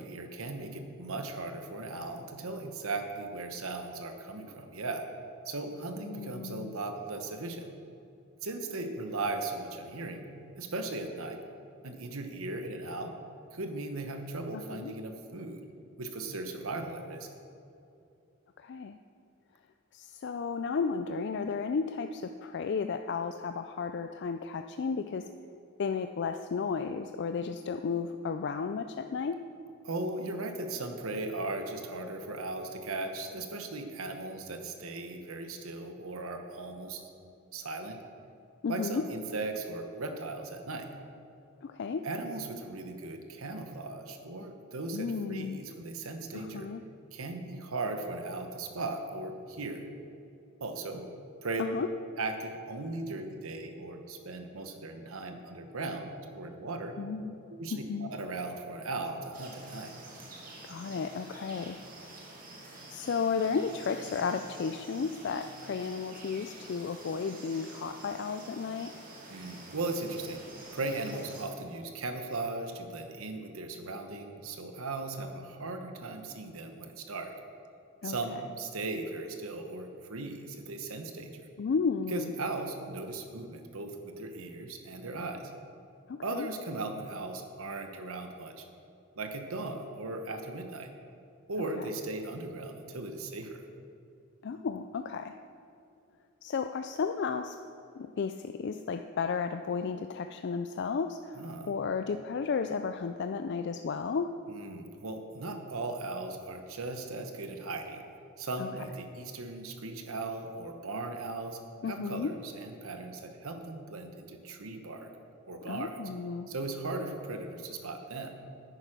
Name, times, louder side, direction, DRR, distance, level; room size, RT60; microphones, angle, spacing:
voice 1, 0.0-5.1 5.4-7.7 8.4-10.3 10.6-11.4 11.8-13.2 13.5-15.6 16.0-17.3 29.8-37.0 37.5-38.0 38.7-40.9 42.0-46.7 47.1-49.9 50.6-51.1 51.4-51.7 52.2-57.0 57.4-59.9 69.3-70.4 70.7-77.3 78.0-81.5 82.1-85.5 86.2-88.6 89.2-90.9 91.5-93.6 101.3-101.7 104.5-108.0 108.4-115.1 115.4-116.0 116.5-118.4, right 2 dB, 80° right, 6 dB, 1.0 m, -38 dB
voice 2, 6.0-6.8 14.5-14.9 18.6-19.0 19.9-25.3 25.8-29.4 38.6-39.0 41.6-42.1 44.9-45.6 46.3-46.8 51.6-51.9 57.0-57.4 57.7-58.1 60.6-61.8 62.7-68.9 78.0-78.2 81.6-82.3 86.1-86.5 91.8-91.9 94.4-95.3 96.4-97.6 98.0-104.3 108.6-108.7 111.8-112.3 115.6-116.5, left 5 dB, 55° left, 7 dB, 0.3 m, -33 dB
sound 1, 59.3-71.4, right 2 dB, 40° right, 1.9 m, -48 dB
10.0 x 9.1 x 6.0 m, 2.6 s
head